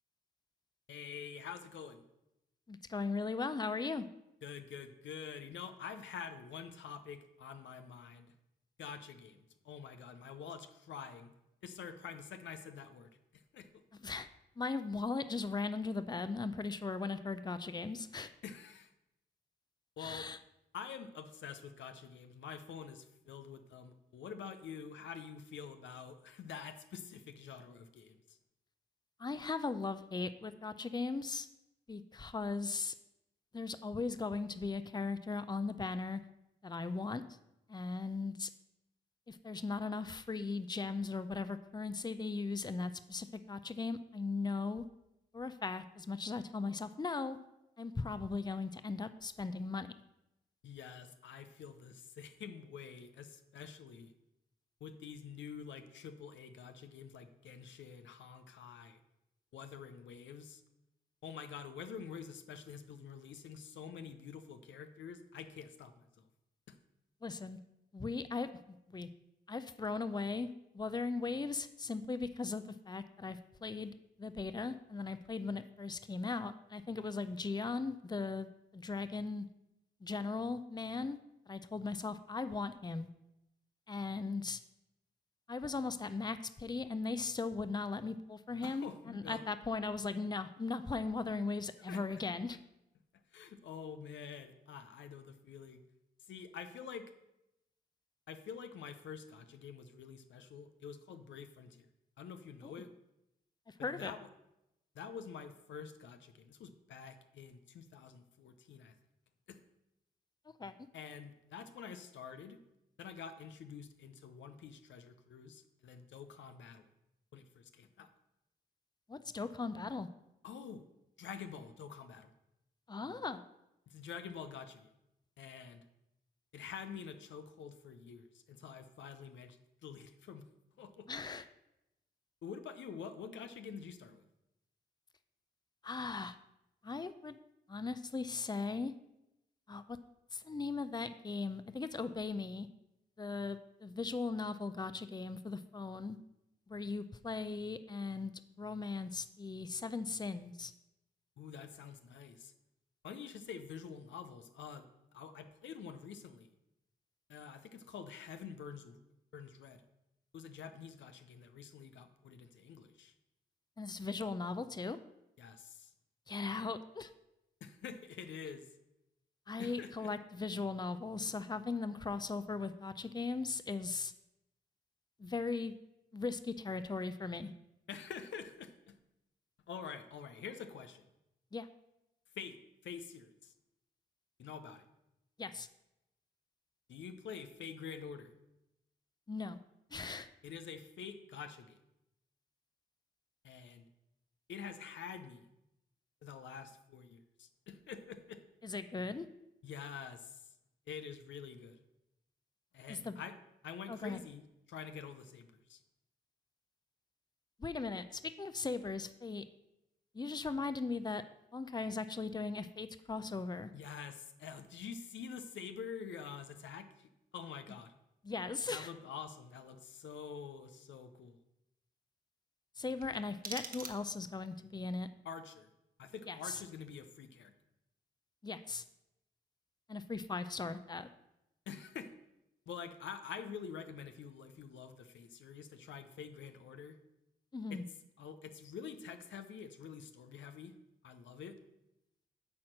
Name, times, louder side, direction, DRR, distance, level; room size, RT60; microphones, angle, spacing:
voice 1, 0.9-2.0 4.4-8.3 8.8-11.3 11.6-13.8 18.4-18.9 20.0-20.3 20.7-28.4 50.6-54.1 54.8-59.0 59.5-60.6 61.2-66.0 66.7-66.8 88.6-89.4 91.9-92.0 93.3-95.8 96.3-97.1 98.3-101.9 102.2-102.9 103.9-104.2 105.0-108.9 109.5-109.6 110.9-112.6 113.0-116.9 117.3-118.1 120.4-120.8 121.2-122.3 123.9-124.9 125.4-125.8 126.5-130.5 130.8-131.1 132.4-134.2 151.4-152.5 153.0-154.9 155.1-156.5 157.3-159.0 159.3-159.8 160.3-163.1 165.4-165.9 167.6-168.7 169.6-170.1 177.9-179.0 179.7-181.0 182.4-182.6 182.8-183.5 184.4-184.8 186.9-188.3 190.4-191.8 193.4-193.8 194.5-195.4 196.2-198.4 199.6-200.5 200.9-201.8 202.7-203.3 203.6-205.8 213.7-217.9 218.7-221.4 225.2-225.7 226.0-227.5 231.7-232.1 232.7-237.0 237.7-237.8 238.2-240.7 241.0-241.6, left 7 dB, 75° left, 9 dB, 0.7 m, -47 dB
voice 2, 2.7-4.1 14.0-14.3 14.6-18.3 20.0-20.4 29.2-31.5 31.9-32.9 33.5-36.2 36.6-37.2 37.7-38.5 39.3-44.8 45.3-47.4 47.8-49.9 67.2-67.6 67.9-68.5 68.9-69.1 69.5-73.9 74.2-78.5 78.7-79.5 80.0-81.2 81.5-83.1 83.9-84.6 85.5-92.6 102.6-102.7 103.7-104.1 110.6-110.8 119.1-120.1 122.9-123.4 131.1-131.5 135.8-136.4 136.8-137.3 137.7-138.9 139.7-140.0 140.3-142.7 143.2-146.2 146.7-148.3 148.6-150.7 163.8-165.0 166.3-167.1 169.5-174.1 175.2-175.7 176.1-177.5 181.5-181.7 185.4-185.7 189.3-189.6 189.9-190.3 198.6-199.3 202.9-203.2 203.9-204.2 207.6-209.4 210.1-211.2 211.5-213.7 218.2-218.9 222.8-225.1 226.3-226.6 228.4-228.8 229.9-231.1 237.5-237.8, left 4 dB, 20° left, 12 dB, 0.6 m, -38 dB
sound 1, 223.0-224.4, right 4 dB, 50° right, 1.1 m, -46 dB
8.6 x 4.3 x 6.4 m, 0.88 s
supercardioid pair, 40°, 19 cm